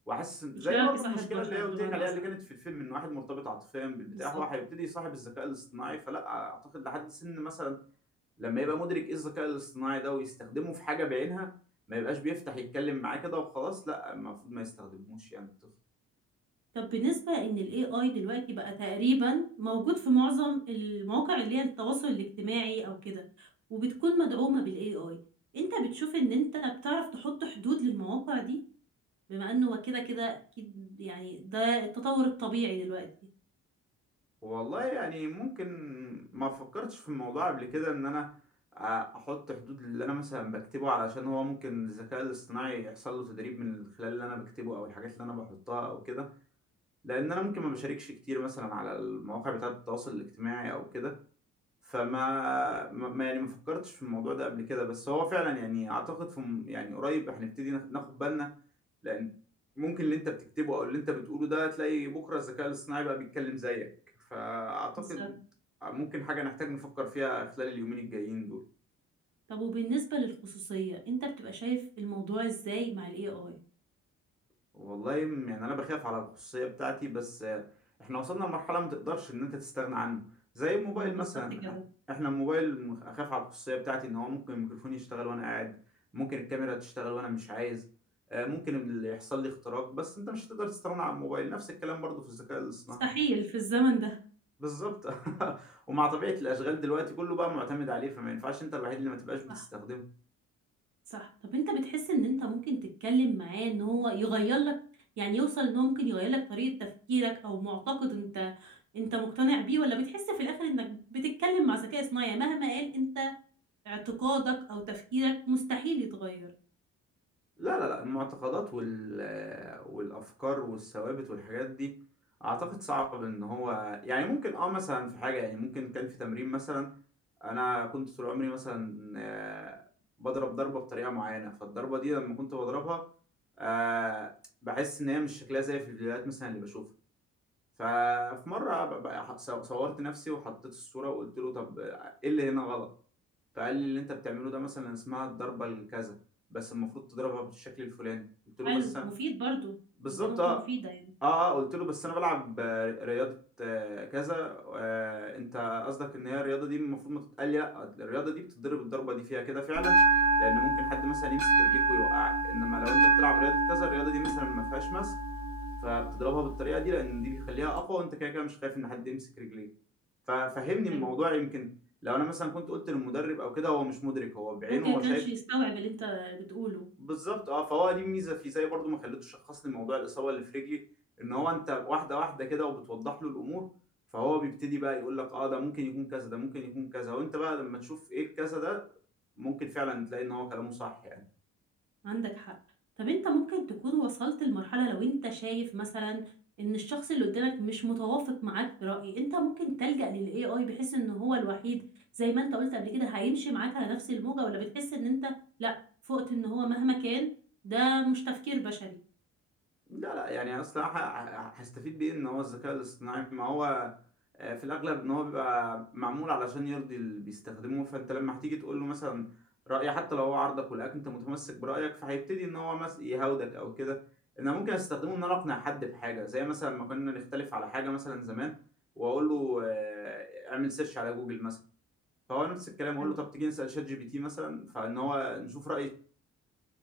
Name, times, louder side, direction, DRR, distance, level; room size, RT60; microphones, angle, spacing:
voice 1, 0.1-7.8 8.4-11.5 11.9-15.5 34.4-38.3 38.7-46.3 47.0-51.2 51.9-58.5 59.0-59.3 59.8-63.9 64.3-65.4 65.8-68.6 74.7-77.7 78.0-80.2 80.5-81.8 82.1-85.7 86.1-87.8 88.3-93.0 94.6-100.0 117.6-122.0 122.4-126.9 127.4-129.8 130.2-133.0 133.6-134.3 134.6-136.9 137.8-142.9 143.5-146.1 146.5-148.2 148.6-149.1 150.0-150.6 151.2-160.0 160.4-165.1 165.8-169.7 170.3-171.7 172.0-175.2 177.0-180.8 181.2-183.7 184.1-188.8 189.4-191.2 209.9-213.9 214.4-219.3 219.7-224.0 224.4-228.5 229.0-231.6 232.3-235.9, left 1 dB, ahead, -1 dB, 1.0 m, -34 dB
voice 2, 1.1-2.1 4.1-4.4 16.7-25.2 25.5-28.6 29.3-33.1 65.0-65.3 69.5-73.6 80.9-81.2 81.6-81.8 93.0-94.2 99.5-99.6 101.1-104.8 105.2-113.3 113.8-116.5 148.6-149.8 150.1-151.1 170.9-171.1 174.7-176.9 192.0-192.6 193.0-196.3 196.6-201.9 202.2-205.3 205.6-205.8 206.1-207.3 207.6-209.0 233.0-233.2, right 3 dB, 70° right, 2 dB, 0.9 m, -31 dB
Bell, 159.7-167.7, right 3 dB, 45° right, 1.0 m, -28 dB
3.5 x 2.3 x 2.3 m, 0.39 s
cardioid pair, 90°, 30 cm